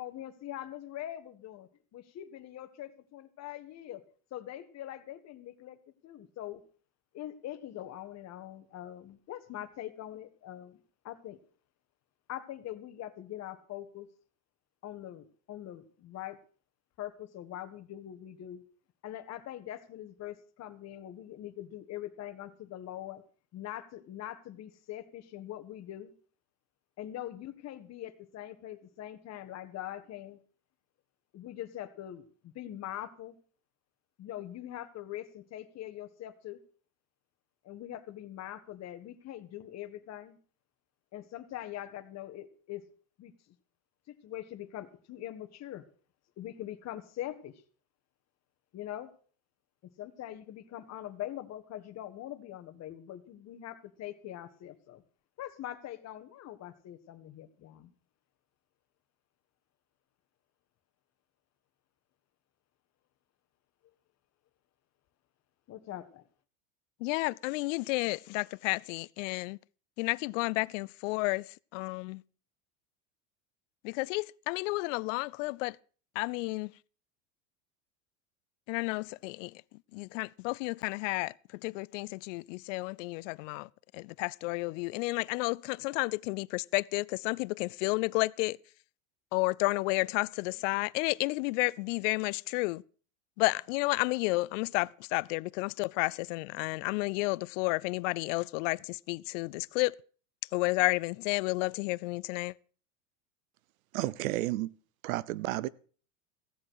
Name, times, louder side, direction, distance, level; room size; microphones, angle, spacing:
voice 1, 0.0-4.0 4.3-5.8 6.0-6.6 7.1-11.4 12.3-14.1 14.8-16.4 17.0-18.6 19.0-23.2 23.5-26.1 27.0-30.4 31.3-33.4 34.2-36.6 37.6-40.4 41.1-42.8 43.2-43.3 44.1-45.8 46.4-47.6 48.7-49.1 50.0-55.0 55.4-57.9 65.7-66.2, left 12 dB, 40° left, 1.5 m, -43 dB
voice 2, 67.0-69.6 70.0-72.2 73.8-75.8 76.2-76.7 78.7-79.6 79.9-88.6 89.3-92.8 93.4-99.9 100.5-102.5, left 24 dB, 65° left, 0.5 m, -31 dB
voice 3, 103.9-104.7 105.0-105.7, right 16 dB, 80° right, 0.7 m, -32 dB
15.5 x 7.7 x 6.4 m
supercardioid pair, 115°, 41 cm